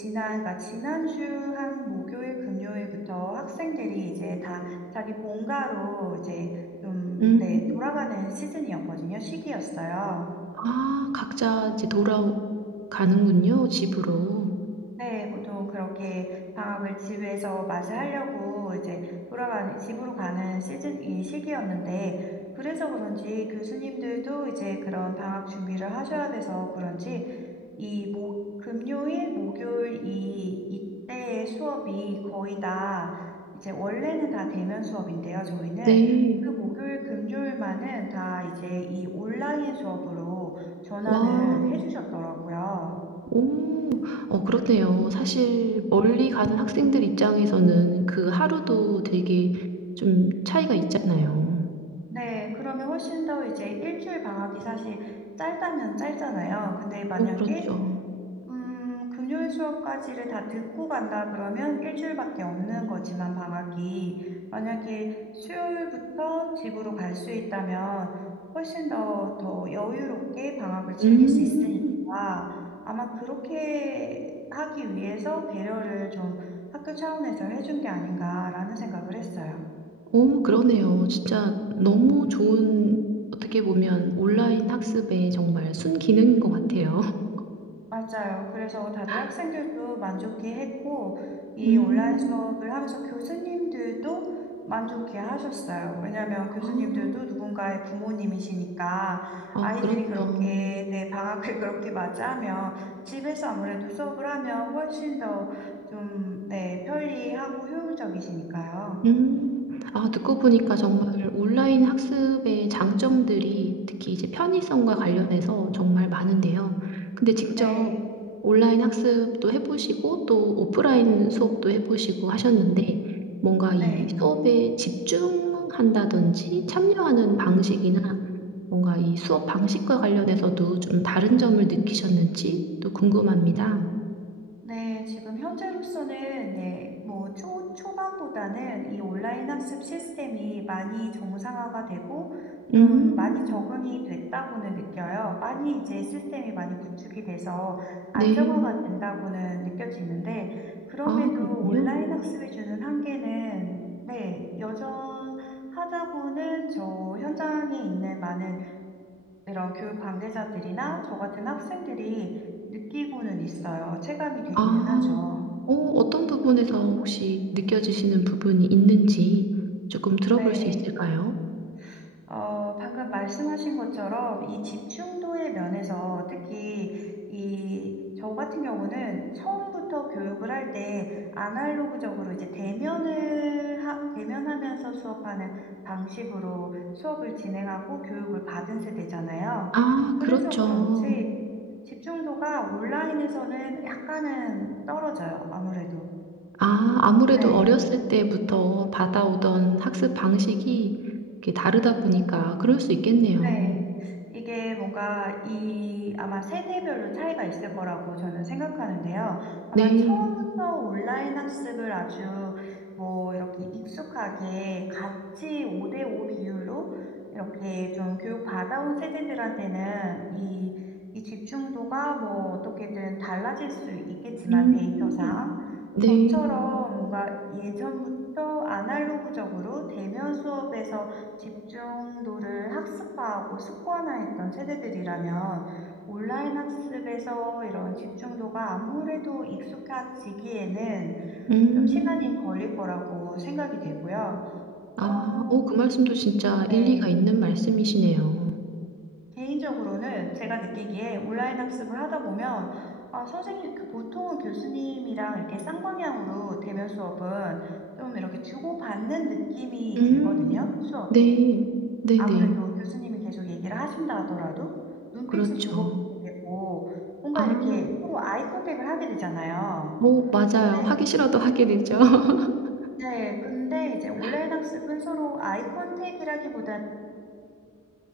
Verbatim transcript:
지난 그러니까 지난주 한 목요일, 금요일부터 학생들이 이제 다 자기 본가로 이제 좀 네 음. 돌아가는 시즌이었거든요. 시기였어요. 아 각자 이제 돌아가는군요, 집으로. 네. 보통 그렇게 방학을 집에서 맞이하려고 이제 돌아가는 집으로 가는 시즌 이 시기였는데 그래서 그런지 교수님들도 이제 그런 방학 준비를 하셔야 돼서 그런지 이 목 금요일, 목요일 이 이때의 수업이 거의 다 이제 원래는 다 대면 수업인데요 저희는. 그 네. 목요일, 금요일만은 다 이제 이 온라인 수업으로 전환을 해 와. 주셨더라고요. 오. 어 그렇네요. 사실 멀리 가는 학생들 입장에서는 그 하루도 되게 좀 차이가 있잖아요. 네. 그러면 훨씬 더 이제 일 주일 방학이 사실 짧다면 짧잖아요. 근데 어 만약에 그렇죠. 음 금요일 수업까지를 다 듣고 간다 그러면 일 주일밖에 없는 거지만 방학이 만약에 수요일부터 집으로 갈 수 있다면 훨씬 더, 더 여유롭게 방학을 즐길 수 음. 있으니까 아마 그렇게 하기 위해서 배려를 좀 학교 차원에서 해 준 게 아닌가라는 생각을 했어요. 어 그러네요. 진짜 너무 좋은 어떻게 보면 온라인 학습의 정말 순기능인 것 같아요. 맞아요. 그래서 다들 학생들도 만족해 했고 이 온라인 음. 수업을 하면서 교수님들도 만족해 하셨어요. 왜냐하면 교수님들도 아. 누군가의 부모님이시니까 아 아이들이 그렇죠. 그렇게 네 방학을 그렇게 맞이하면 집에서 아무래도 수업을 하면 훨씬 더 좀 네 편리하고 효율적이시니까요. 음. 아 듣고 보니까 정말 온라인 학습의 장점들이 특히 이제 편의성과 관련해서 정말 많은데요. 근데 직접 네. 온라인 학습도 해 보시고 또 오프라인 수업도 해 보시고 하셨는데 뭔가 이 네. 수업에 집중한다든지 참여하는 방식이나 뭔가 이 수업 방식과 관련해서도 좀 다른 점을 느끼셨는지 또 궁금합니다. 네. 지금 현재로서는 네 뭐 초 초반보다는 이 온라인 학습 시스템이 많이 정상화가 되고 좀 많이 음. 적응이 됐다고는 느껴요. 많이 이제 시스템이 많이 구축이 돼서 안정화가 네. 된다고는 느껴지는데 아 그럼에도 온라인 그렇군요. 학습이 주는 한계는 네 여전하다고는 저 현장에 있는 많은 이런 교육 관계자들이나 저 같은 학생들이 느끼고는 있어요. 체감이 되기는 아. 하죠. 어 어떤 부분에서 혹시 느껴지시는 부분이 있는지 쪼끔 들어볼 수 네. 있을까요? 어 방금 말씀하신 것처럼 이 집중도의 면에서 특히 이 저 같은 경우는 처음부터 교육을 할 때 아날로그적으로 이제 대면을 하 대면하면서 수업하는 방식으로 수업을 진행하고 교육을 받은 세대잖아요. 아 그래서 그렇죠. 그런지 집중도가 온라인에서는 약간은 떨어져요 아무래도. 아 아무래도 네. 어렸을 때부터 받아오던 학습 방식이 이렇게 다르다 보니까 그럴 수 네. 있겠네요. 이게 뭔가 이 아마 세대별로 차이가 있을 거라고 저는 생각하는데요. 아마 네. 처음부터 온라인 학습을 아주 뭐 이렇게 익숙하게 같이 오 대 오 비율로 이렇게 좀 교육받아온 세대들한테는 이 이 집중도가 뭐 어떻게든 달라질 수 있겠지만 데이터상. 음. 네. 저처럼 뭔가 예전부터 아날로그적으로 대면 수업에서 집중도를 학습화하고 습관화했던 세대들이라면 온라인 학습에서 이런 집중도가 아무래도 익숙해지기에는 좀 시간이 음. 걸릴 거라고 생각이 되고요. 아. 어 어 그 말씀도 진짜 일리가 네. 있는 말씀이시네요. 개인적으로는 제가 느끼기에 온라인 학습을 하다 보면 아 선생님 그 보통은 교수님이랑 이렇게 쌍방향으로 대면 수업은 좀 이렇게 주고받는 느낌이 들거든요 음. 수업이. 네. 네네. 아무래도 교수님이 계속 얘기를 하신다 하더라도 눈빛을 그렇죠. 주고받게 되고 뭔가 이렇게 아. 서로 아이 컨택을 하게 되잖아요. 어 맞아요. 근데 하기 싫어도 하게 되죠. 네. 근데 이제 온라인 학습은 서로 아이 컨택이라기보다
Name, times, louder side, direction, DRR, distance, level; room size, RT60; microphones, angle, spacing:
voice 1, 0.0-10.3 15.0-27.4 27.8-28.3 28.6-30.8 31.1-33.3 33.6-36.0 36.4-43.0 52.1-57.6 58.5-65.9 66.2-68.2 68.5-71.8 72.1-74.2 74.5-76.5 76.8-79.6 87.9-94.2 94.7-109.1 117.5-118.0 123.7-124.1 134.6-158.7 159.5-162.3 162.7-165.5 170.3-170.9 171.8-189.7 190.2-191.2 191.9-196.1 197.4-197.7 203.4-215.1 215.4-220.7 221.2-225.5 226.1-228.1 228.4-232.9 233.2-241.4 241.7-244.5 245.0-245.6 246.7-247.1 249.4-260.7 260.9-261.3 262.2-264.7 265.1-265.9 266.2-267.0 267.2-269.9 270.7-270.9 273.0-276.8, equal, 5° right, 4 dB, 1.3 m, -31 dB
voice 2, 10.6-12.3 12.9-14.5 35.8-36.4 41.1-41.8 43.3-49.6 50.0-51.7 57.2-58.0 71.0-71.9 80.1-83.0 83.4-87.4 89.1-89.3 91.6-92.4 96.6-97.2 99.5-100.6 109.0-113.7 114.0-117.9 118.4-123.0 123.4-128.2 128.7-133.9 142.7-143.6 148.1-148.6 151.1-151.3 151.6-152.0 164.6-165.2 165.7-169.5 169.9-171.3 189.7-191.2 196.6-200.9 201.4-203.8 209.7-210.3 224.5-225.4 226.0-226.6 241.5-242.3 245.0-248.6 260.0-260.7 261.1-261.6 262.0-262.5 265.3-266.0 267.4-267.9 270.0-272.5 274.2-274.3, right 4 dB, 70° right, 12 dB, 0.5 m, -22 dB
13.5 x 5.6 x 6.9 m, 2.4 s
head